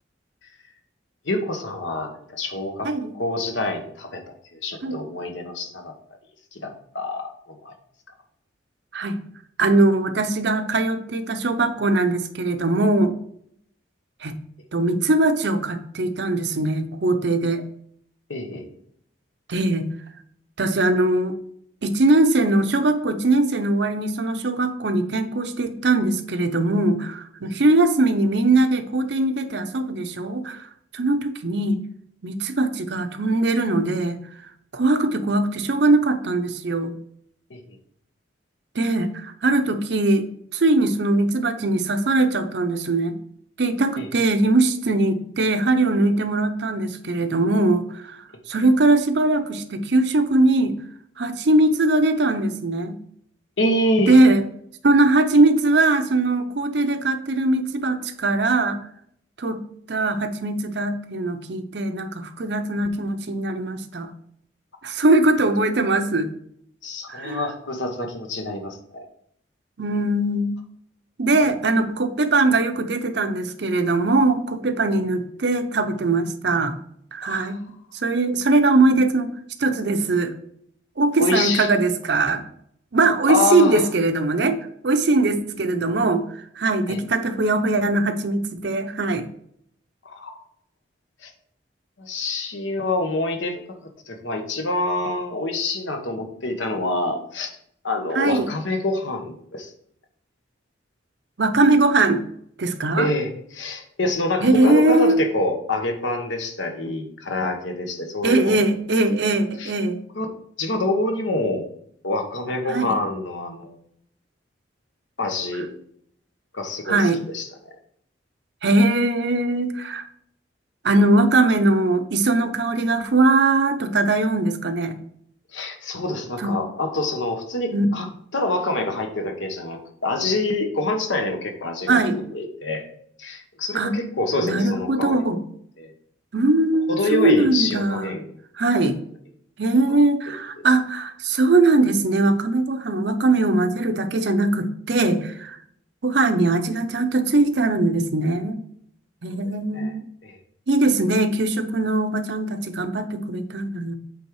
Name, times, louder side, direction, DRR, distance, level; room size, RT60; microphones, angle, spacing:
voice 1, 1.2-2.9 3.1-4.2 4.5-5.9 6.5-7.7 18.3-18.7 37.5-37.6 44.0-44.1 53.6-54.2 66.8-69.1 77.2-77.5 81.2-81.7 83.3-83.8 86.9-87.0 90.0-90.4 91.2-91.3 92.0-93.6 94.1-97.5 97.8-99.7 103.0-108.6 109.6-109.7 110.1-110.3 110.6-111.7 112.0-113.7 115.2-115.7 116.5-117.5 125.5-128.1 128.3-132.8 133.2-135.2 135.8-135.9 136.9-138.3 149.7-149.9 150.2-150.4, left 2 dB, 75° left, 4 dB, 1.2 m, -26 dB
voice 2, 9.6-13.1 14.2-14.4 14.7-17.6 19.5-19.9 20.6-21.4 21.8-30.7 30.9-31.8 32.2-34.2 34.7-36.9 38.8-40.3 40.5-43.2 43.6-48.2 48.5-50.7 51.2-53.0 54.1-54.4 54.8-58.8 59.4-59.6 59.9-64.1 64.8-66.3 67.1-67.5 69.8-70.6 71.2-76.7 77.1-77.6 78.0-79.3 79.6-80.3 81.0-82.4 82.9-84.6 84.8-86.2 86.6-89.3 98.1-98.5 101.4-102.2 102.6-103.1 104.4-105.3 108.2-110.0 112.7-112.9 116.9-117.2 118.6-120.0 120.8-124.9 126.4-126.5 127.7-127.9 131.9-132.2 133.7-133.9 134.4-135.4 136.3-138.1 138.6-139.0 139.6-145.6 146.0-148.6 149.2-150.0 150.7-154.0, right 2 dB, 60° right, 9 dB, 0.7 m, -20 dB
8.4 x 3.6 x 4.7 m, 0.67 s
head